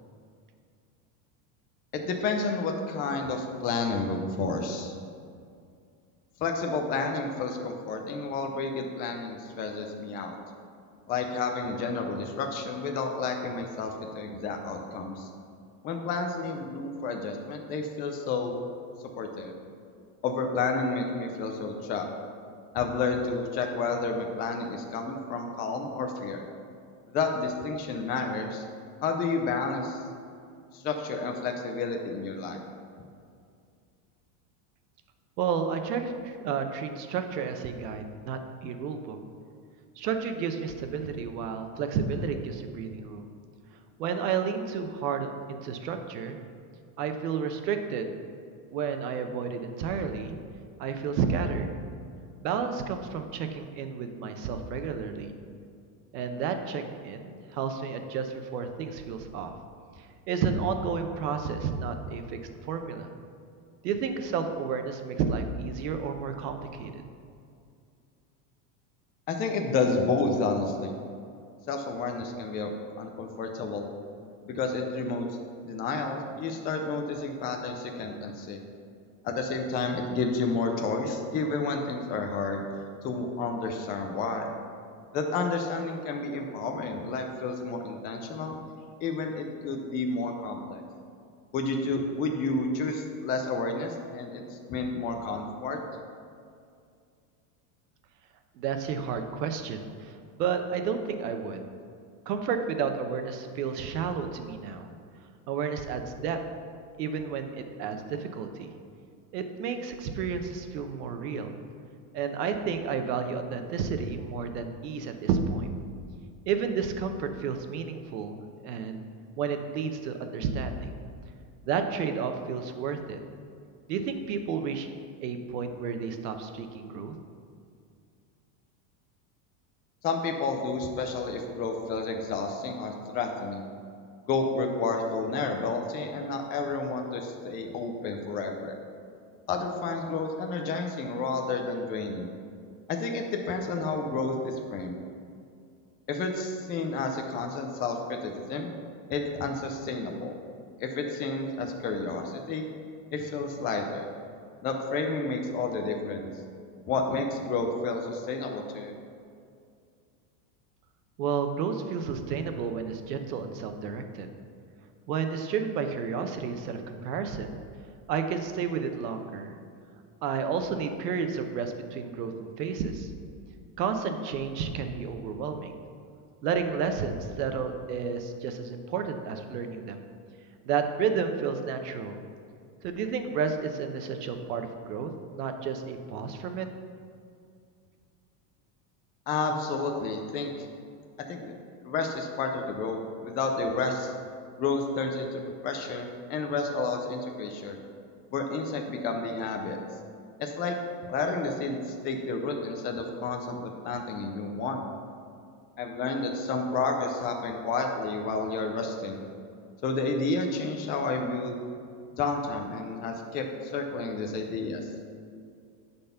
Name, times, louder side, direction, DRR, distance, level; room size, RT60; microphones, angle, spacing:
voice 1, 1.9-5.0 6.4-10.4 11.1-15.3 15.8-18.6 19.2-19.5 20.2-22.1 22.7-26.5 27.1-28.7 29.0-30.0 30.7-32.6 69.3-70.9 71.7-72.7 73.0-73.9 74.5-75.3 75.6-78.6 79.2-82.6 83.0-84.5 85.1-88.6 89.0-90.8 91.5-95.8 130.0-133.7 134.3-138.7 139.5-142.3 142.9-145.0 146.1-148.7 149.1-150.4 150.8-152.7 153.1-154.1 154.6-156.3 156.9-158.9 189.3-190.7 191.2-191.5 191.8-194.1 194.6-197.8 198.3-199.8 200.4-200.8 201.1-204.9 205.8-209.2 209.8-211.6 212.2-214.8, left 4 dB, 20° left, 4 dB, 0.4 m, -30 dB
voice 2, 35.4-39.2 40.0-43.3 44.0-46.4 47.0-48.1 48.7-50.4 50.8-51.7 52.4-55.5 56.1-59.6 60.0-63.1 63.8-67.0 98.6-101.7 102.3-104.9 105.5-106.4 107.0-108.7 109.3-111.6 112.1-115.7 116.5-118.4 118.6-119.0 119.4-120.9 121.7-123.2 123.9-124.9 125.2-127.1 161.2-164.3 165.1-167.6 168.1-169.5 170.2-173.1 173.8-175.8 176.4-180.0 180.6-182.2 182.8-186.7, right 6 dB, 90° right, 7 dB, 1.0 m, -31 dB
10.0 x 4.3 x 5.6 m, 2.3 s
supercardioid pair, 150°, 47 cm